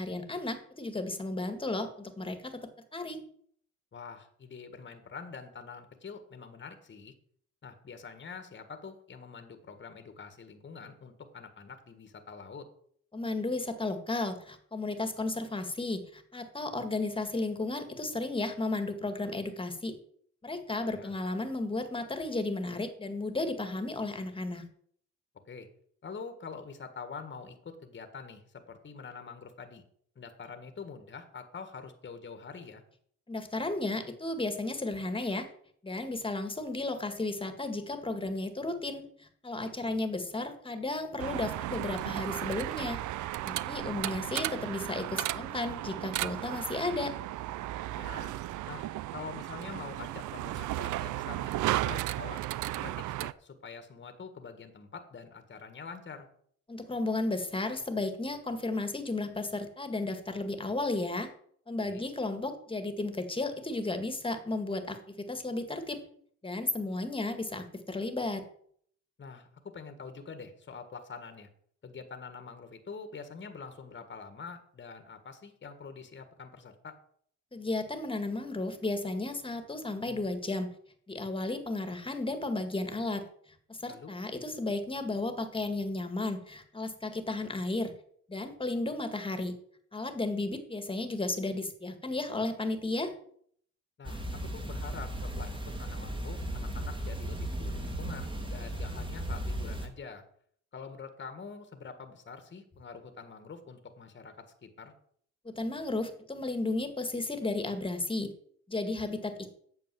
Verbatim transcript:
Harian anak itu juga bisa membantu loh untuk mereka tetap tertarik. Wah, ide bermain peran dan tantangan kecil memang menarik sih. Nah, biasanya siapa tuh yang memandu program edukasi lingkungan untuk anak-anak di wisata laut? Pemandu wisata lokal, komunitas konservasi, atau organisasi lingkungan itu sering ya memandu program edukasi. Mereka Ya. berpengalaman membuat materi jadi menarik dan mudah dipahami oleh anak-anak. Oke, lalu kalau wisatawan mau ikut kegiatan nih, seperti menanam mangrove tadi, pendaftarannya itu mudah atau harus jauh-jauh hari ya? Pendaftarannya itu biasanya sederhana ya, dan bisa langsung di lokasi wisata jika programnya itu rutin. Kalau acaranya besar, kadang perlu daftar beberapa hari sebelumnya. Tapi umumnya sih tetap bisa ikut spontan jika kuota masih ada. Nah, kalau misalnya mau ajak teman-teman yang satu nih, gimana tipsnya supaya semua tuh kebagian tempat dan acaranya lancar? Untuk rombongan besar, sebaiknya konfirmasi jumlah peserta dan daftar lebih awal ya. Membagi Baik. kelompok jadi tim kecil itu juga bisa membuat aktivitas lebih tertib dan semuanya bisa aktif terlibat. Nah, aku pengen tahu juga deh soal pelaksanaannya. Kegiatan nanam mangrove itu biasanya berlangsung berapa lama dan apa sih yang perlu disiapkan peserta? Kegiatan menanam mangrove biasanya satu sampai dua jam, diawali pengarahan dan pembagian alat. Lalu? Peserta itu sebaiknya bawa pakaian yang nyaman, alas kaki tahan air, dan pelindung matahari. Alat dan bibit biasanya juga sudah disediakan ya oleh panitia. Nah, aku tuh berharap setelah ikut nanam mangrove, anak-anak jadi lebih peduli lingkungan dan gak hanya saat liburan aja. Kalau menurut kamu, seberapa besar sih pengaruh hutan mangrove untuk masyarakat sekitar? Hutan mangrove itu melindungi pesisir dari abrasi, jadi habitat ikan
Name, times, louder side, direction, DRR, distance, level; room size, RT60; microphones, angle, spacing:
voice 1, 0.0-2.5 2.9-3.2 13.1-20.0 20.4-24.7 33.3-35.5 35.8-43.0 43.4-47.1 56.7-61.3 61.7-66.0 66.4-68.4 77.5-80.7 81.1-83.2 83.7-87.9 88.3-89.6 89.9-93.1 105.5-108.3 108.7-109.5, left 2 dB, 15° left, 8 dB, 2.0 m, -34 dB
voice 2, 3.9-7.1 7.6-12.7 20.8-21.1 25.5-25.7 26.0-29.8 30.1-32.8 39.5-40.0 47.9-48.3 48.7-52.5 52.8-56.3 61.8-62.0 69.2-71.5 71.8-76.9 83.9-84.1 94.0-100.2 100.7-104.9, left 5 dB, 35° left, 8 dB, 1.7 m, -45 dB
sound 1, 41.2-53.3, right 15 dB, 80° right, 0.5 m, -35 dB
sound 2, 94.0-99.9, right 1 dB, 15° right, 2.3 m, -36 dB
8.7 x 6.9 x 7.7 m, 0.62 s
cardioid pair, 90°, 30 cm